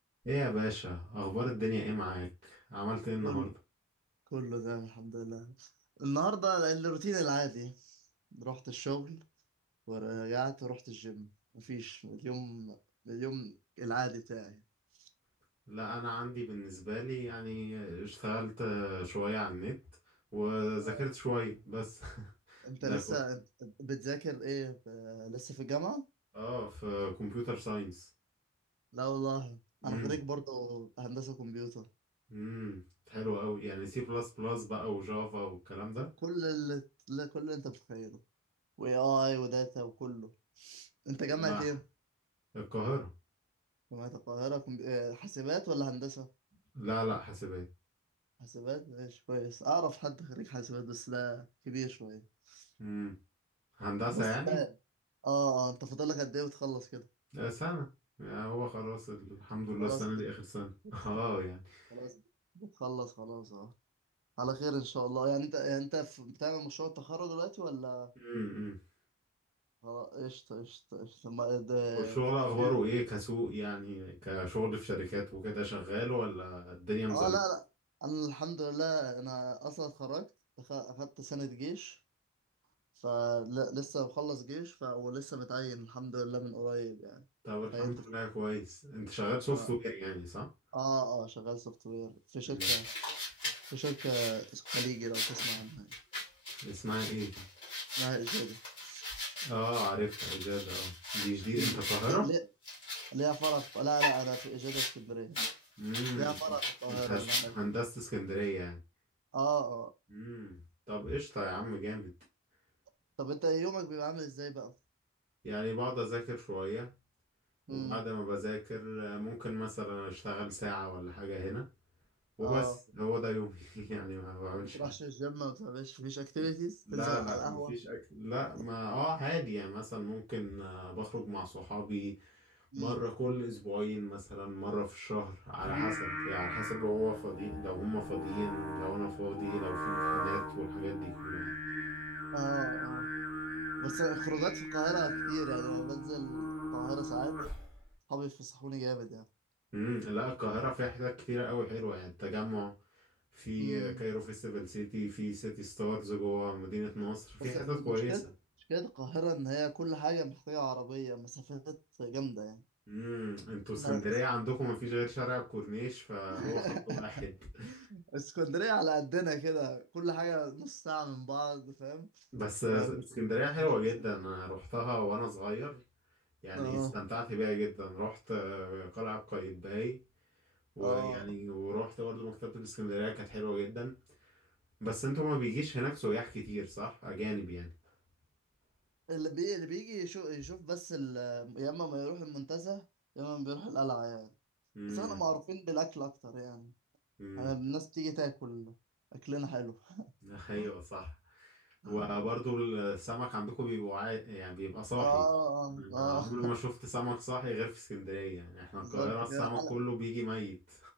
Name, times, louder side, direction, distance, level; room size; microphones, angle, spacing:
voice 1, 0.2-3.5 15.7-19.8 20.3-23.1 26.3-28.1 29.8-30.1 32.3-32.8 33.1-36.1 41.3-41.6 42.5-43.1 46.7-47.6 52.8-53.2 53.8-54.6 57.3-57.9 58.2-61.9 68.2-68.8 71.9-77.3 87.4-90.5 92.4-92.7 96.6-97.3 99.4-102.3 105.8-106.4 106.9-107.2 107.5-108.8 110.1-110.6 110.9-112.1 115.4-116.9 117.7-121.7 122.4-124.9 126.9-132.3 132.8-141.5 149.7-152.7 153.3-158.2 162.9-167.9 172.3-175.8 176.4-180.0 180.8-184.0 184.8-187.7 194.7-195.2 197.2-197.5 200.2-201.6 201.9-205.2 205.8-210.9, equal, 35° right, 0.9 m, -37 dB
voice 2, 4.3-5.7 6.0-7.7 8.4-9.2 9.9-11.3 11.5-12.8 13.1-14.6 20.8-21.1 22.6-26.0 28.9-29.6 29.8-31.9 36.2-36.8 37.1-38.2 38.8-40.3 40.6-41.8 43.9-46.3 48.4-52.2 52.5-52.6 54.1-54.7 55.2-57.0 59.8-60.0 61.9-62.2 62.6-63.7 64.4-68.1 69.8-72.2 72.6-72.7 77.1-77.6 78.0-80.2 80.7-82.0 83.0-87.2 87.7-87.9 89.5-89.7 90.7-92.9 93.7-95.9 98.0-98.6 98.8-99.0 101.5-101.8 102.1-102.4 103.1-105.4 106.2-107.5 109.3-109.9 113.2-114.7 117.7-118.0 122.4-122.8 124.5-127.7 132.7-133.0 142.3-143.1 143.8-147.3 148.1-149.2 153.6-154.0 157.5-158.2 158.7-162.6 163.8-164.0 166.3-167.0 167.6-172.1 172.7-173.0 176.5-176.9 180.8-181.2 189.1-192.8 193.2-194.3 194.9-196.7 197.4-198.7 199.2-200.0 200.6-200.7 201.8-202.1 205.0-206.5 208.8-209.7, right 4 dB, 85° right, 0.4 m, -36 dB
sound 1, 92.6-102.1 102.6-105.0 105.3-105.5 105.8-107.8, left 1 dB, 25° left, 1.3 m, -38 dB
Singing, 135.6-147.7, equal, ahead, 1.2 m, -39 dB
3.3 x 2.1 x 2.5 m
head